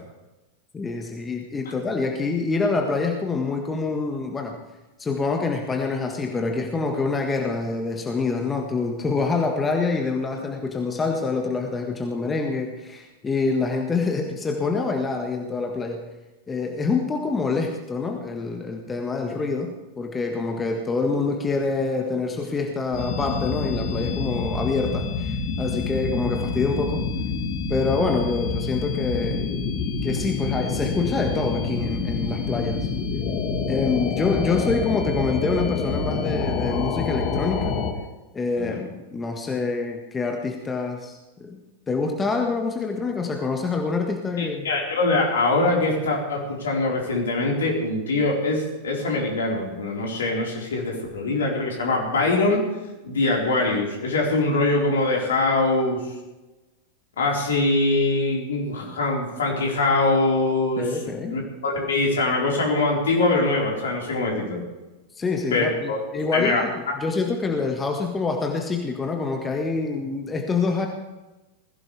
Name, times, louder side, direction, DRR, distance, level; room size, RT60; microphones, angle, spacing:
voice 1, 0.7-4.6 5.0-16.1 16.5-27.0 27.7-29.4 30.0-32.9 33.7-37.8 38.3-41.6 41.9-44.7 60.8-61.4 65.1-70.9, left 4 dB, 15° left, 3 dB, 1.7 m, -26 dB
sound 1, 22.9-37.9, left 4 dB, 40° left, 2.1 m, -27 dB
voice 2, 44.4-52.6 53.0-56.0 57.2-60.9 61.3-64.6 65.5-66.6, left 2 dB, 65° left, -1 dB, 4.5 m, -23 dB
21.0 x 16.0 x 3.4 m, 1.1 s
figure-of-eight pair, 90°, 0 cm